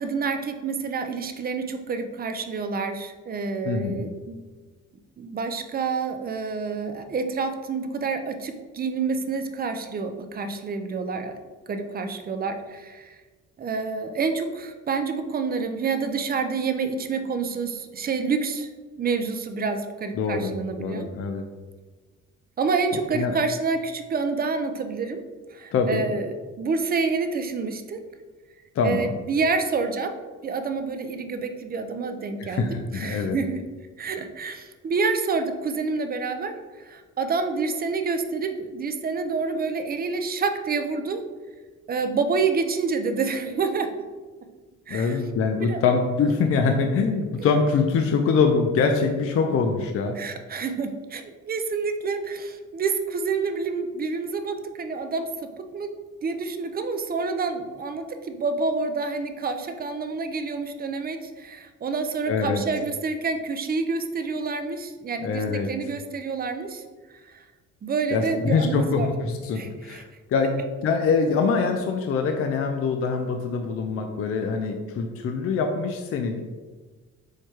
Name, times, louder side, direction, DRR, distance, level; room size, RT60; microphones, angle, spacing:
voice 1, 0.0-4.4 5.2-11.3 11.7-13.2 13.6-18.7 19.0-21.1 22.6-25.2 25.5-28.0 28.8-30.2 30.4-33.6 34.0-41.2 41.9-43.9 44.9-45.2 45.6-45.8 47.4-47.5 50.1-66.8 67.3-67.4 67.8-69.1 69.6-70.0, right 4 dB, 30° right, 7 dB, 0.5 m, -28 dB
voice 2, 3.6-4.0 20.1-20.5 20.8-21.4 23.1-23.3 25.7-26.0 28.8-29.2 32.4-33.4 44.9-50.2 62.3-62.6 65.2-65.7 68.1-70.0 70.3-76.4, left 4 dB, 50° left, 4 dB, 0.4 m, -24 dB
4.6 x 2.2 x 4.4 m, 1.3 s
cardioid pair, 90°, 30 cm